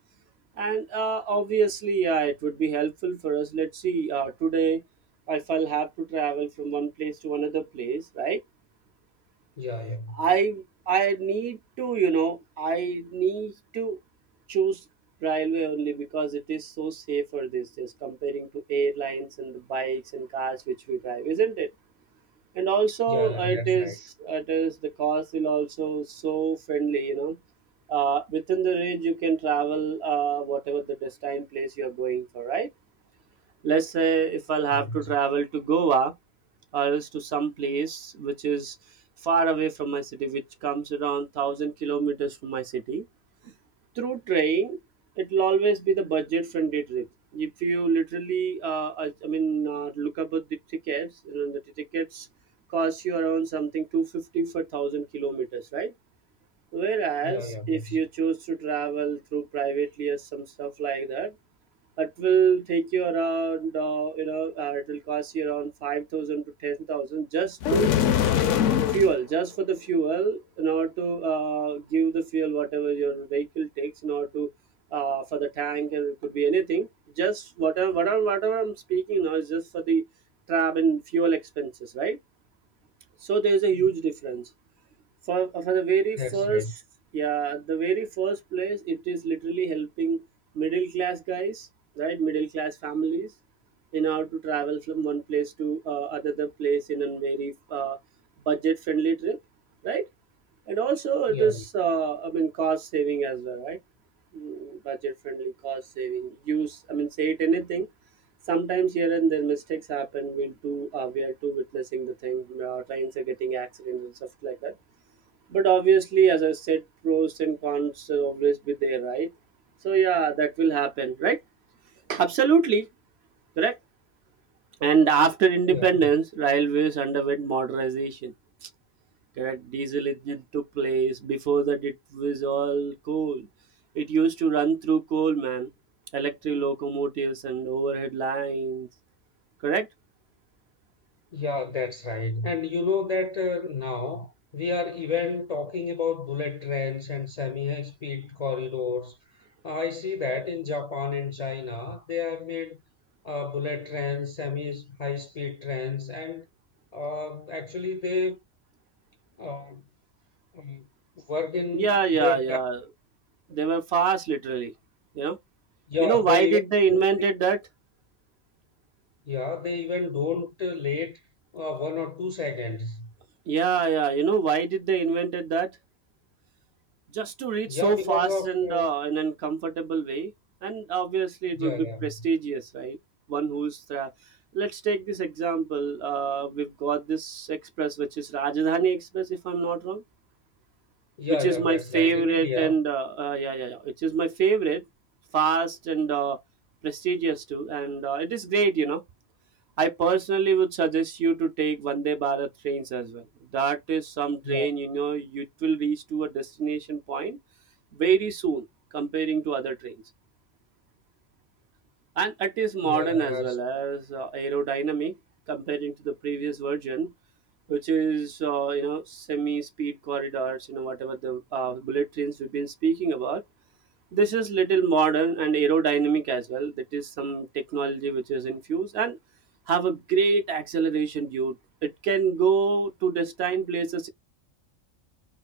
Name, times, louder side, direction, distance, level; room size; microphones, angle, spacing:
voice 1, 0.6-4.8 5.3-8.4 10.1-14.0 14.5-14.8 15.2-21.7 22.5-27.4 27.9-32.7 33.6-36.1 36.7-38.8 39.2-43.0 44.0-44.8 45.2-47.1 47.3-50.4 50.9-52.3 52.7-55.9 56.7-61.3 62.0-67.9 68.9-74.5 74.9-76.9 77.2-80.0 80.5-82.2 83.2-84.4 85.3-86.6 87.1-90.2 90.5-91.7 92.0-93.3 93.9-98.0 98.5-99.4 99.8-100.1 100.7-103.8 104.3-107.9 108.5-114.1 114.4-114.7 115.5-119.3 119.8-121.4 122.1-122.9 123.6-123.8 124.8-128.3 128.6-128.7 129.4-133.5 133.9-135.7 136.1-138.9 139.6-139.9 161.7-162.8 163.5-164.7 165.1-165.4 166.0-167.6 173.5-175.7 177.1-180.3 180.6-183.0 183.3-184.1 184.5-190.0 191.3-194.8 195.3-196.4 196.8-199.0 199.8-203.2 203.5-207.4 207.9-208.6 208.9-209.9 212.2-215.1 215.5-217.1 217.7-223.4 224.1-229.2 229.7-231.6 231.8-234.1, right 6 dB, 65° right, 0.7 m, -26 dB
voice 2, 9.6-10.1 23.1-24.0 34.7-35.0 57.2-58.0 83.8-83.9 86.2-86.7 101.3-101.6 125.7-125.9 141.3-149.2 149.6-152.8 153.2-156.4 156.9-158.4 159.4-159.8 160.5-160.9 161.3-162.6 165.9-166.6 166.9-167.0 169.3-171.2 171.5-173.1 177.7-178.9 181.6-182.1 191.2-192.7 204.4-204.7 212.8-213.6, left 5 dB, 55° left, 0.4 m, -30 dB
sound 1, 67.6-69.2, left 9 dB, 75° left, 0.9 m, -22 dB
4.1 x 2.4 x 2.2 m
omnidirectional pair, 1.3 m